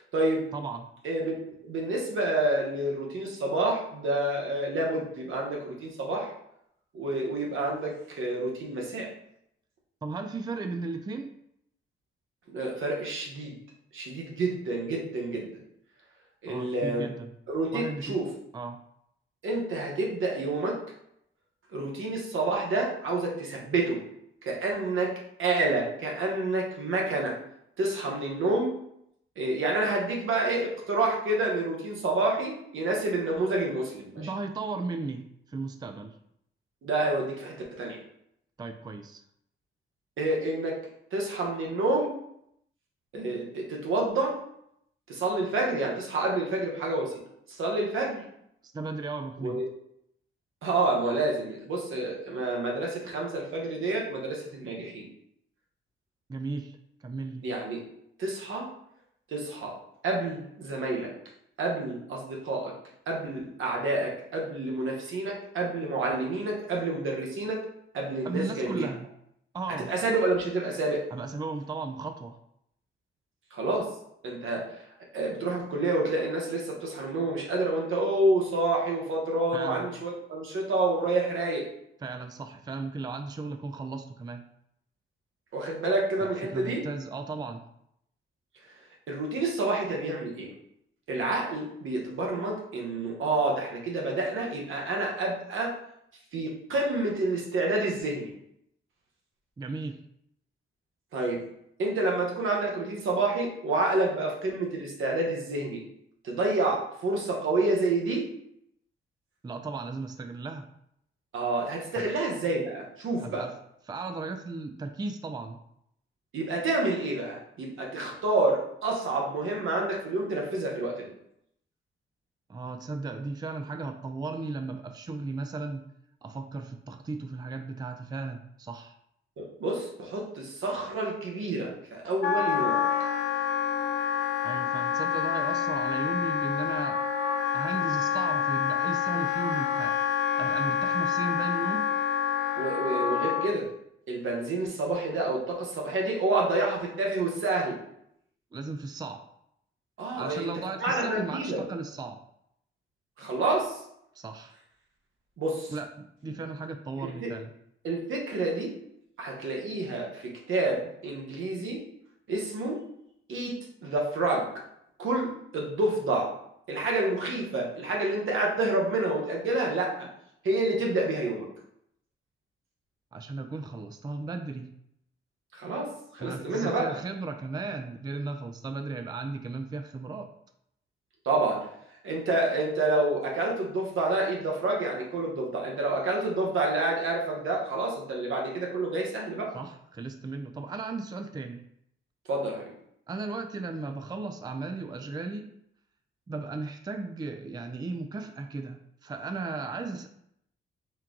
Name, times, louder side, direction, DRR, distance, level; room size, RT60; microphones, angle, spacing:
voice 1, 0.0-0.5 1.0-1.3 1.6-6.3 6.9-9.1 12.5-13.6 13.9-15.5 16.4-17.1 17.5-18.3 19.4-20.8 21.7-24.0 24.4-27.4 27.8-28.7 29.4-34.3 36.8-38.0 40.2-40.8 41.1-42.1 43.1-44.5 45.1-47.2 47.5-48.2 49.4-49.7 50.6-55.1 57.4-57.8 58.2-58.7 59.3-59.7 60.0-61.1 61.6-62.7 63.1-67.6 67.9-68.9 69.9-71.0 73.5-73.9 74.2-74.8 75.1-81.7 85.5-86.8 89.1-90.5 91.1-95.8 96.3-98.3 101.1-101.4 101.8-105.8 106.2-108.3 111.3-113.4 116.3-121.1 129.4-132.8 142.6-143.7 144.1-147.8 150.0-150.5 150.8-151.6 153.2-153.8 155.4-155.7 156.3-156.4 157.0-157.3 157.8-158.7 159.2-161.8 162.3-162.9 163.3-163.6 163.8-164.5 165.0-166.3 166.7-170.1 170.4-171.5 175.5-177.0 181.2-181.6 182.0-189.5 192.3-192.7, right 2 dB, 75° right, -1 dB, 1.1 m, -28 dB
voice 2, 0.5-0.9 10.0-11.3 16.5-17.3 17.7-18.2 18.5-18.8 34.2-36.1 38.6-39.2 48.6-49.6 56.3-56.8 57.0-57.5 68.2-69.1 69.5-69.9 71.1-72.4 79.5-79.9 82.0-84.5 86.2-87.6 99.6-100.0 109.4-110.7 112.0-112.1 113.2-113.5 113.9-115.6 122.5-125.8 126.2-129.0 134.4-137.0 137.5-142.0 148.5-149.2 150.2-152.2 154.2-154.6 155.7-157.5 173.1-174.7 176.2-180.3 189.5-191.6 193.1-195.5 196.3-200.1, right 3 dB, 20° right, 7 dB, 0.4 m, -36 dB
Wind instrument woodwind instrument, 132.2-143.5, left 8 dB, 60° left, 0.4 m, -27 dB
4.5 x 2.3 x 3.6 m, 0.74 s
cardioid pair, 65°, 21 cm